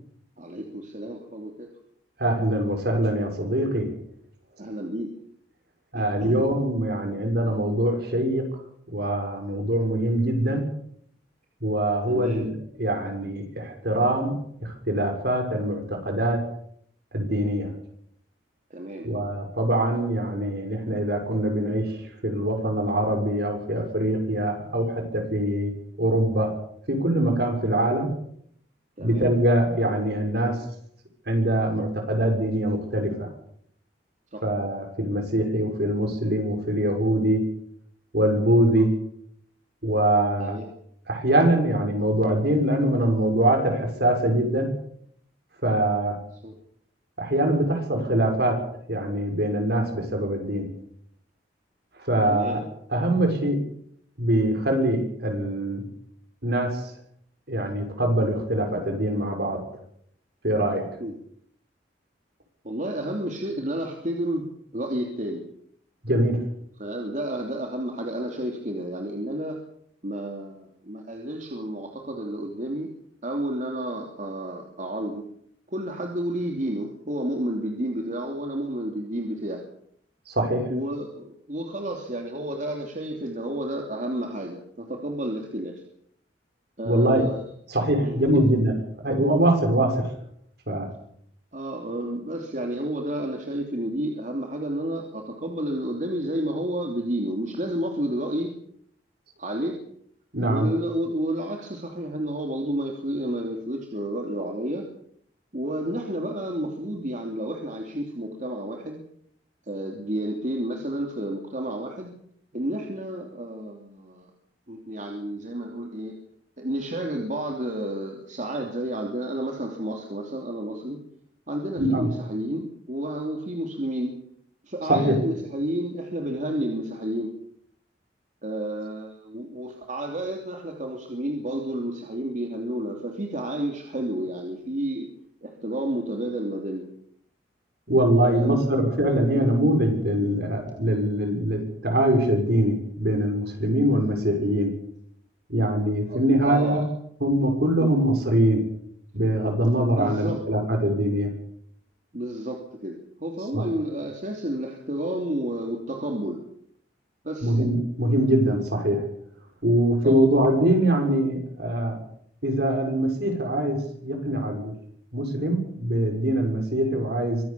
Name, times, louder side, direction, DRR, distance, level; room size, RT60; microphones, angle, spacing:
voice 1, 0.4-1.7 4.6-5.1 5.9-6.5 12.1-12.4 18.7-19.1 29.0-29.3 34.3-34.4 38.8-38.9 40.4-40.6 46.4-46.5 52.2-52.6 61.0-61.1 62.6-64.5 64.7-65.5 66.8-69.6 70.0-72.9 73.2-75.2 75.7-79.6 80.7-85.7 86.8-87.4 88.0-88.2 91.5-98.5 99.4-99.8 100.5-104.9 105.5-109.0 109.7-112.1 112.5-114.3 114.7-116.2 116.6-121.0 121.5-124.2 124.7-127.3 128.4-135.1 135.4-136.9 138.2-138.7 146.1-146.9 147.8-147.9 149.9-150.4 152.1-156.4 157.2-157.6 160.0-160.2, right 1 dB, 45° right, 2 dB, 3.1 m, -31 dB
voice 2, 2.2-3.9 5.9-8.4 8.9-10.6 11.6-12.5 12.8-14.3 14.6-16.4 17.1-17.7 19.0-21.9 22.2-25.7 26.0-26.5 26.9-28.1 29.0-30.6 31.3-33.3 34.4-37.4 38.1-38.9 39.8-40.5 41.1-44.7 45.6-46.2 47.2-48.6 48.9-50.7 52.1-52.6 52.9-53.6 54.2-55.8 56.4-56.8 57.5-59.6 60.4-60.8 66.0-66.4 80.3-80.7 86.8-87.3 87.7-88.7 89.0-90.1 90.7-90.9 100.3-100.7 121.8-122.1 124.9-125.2 137.9-144.7 145.5-146.8 147.2-148.6 149.1-151.3 153.5-153.6 157.4-159.0 159.6-162.0 162.4-164.7 165.1-167.4, right 1 dB, 65° right, 4 dB, 6.5 m, -23 dB
24.5 x 17.0 x 7.0 m, 0.68 s
head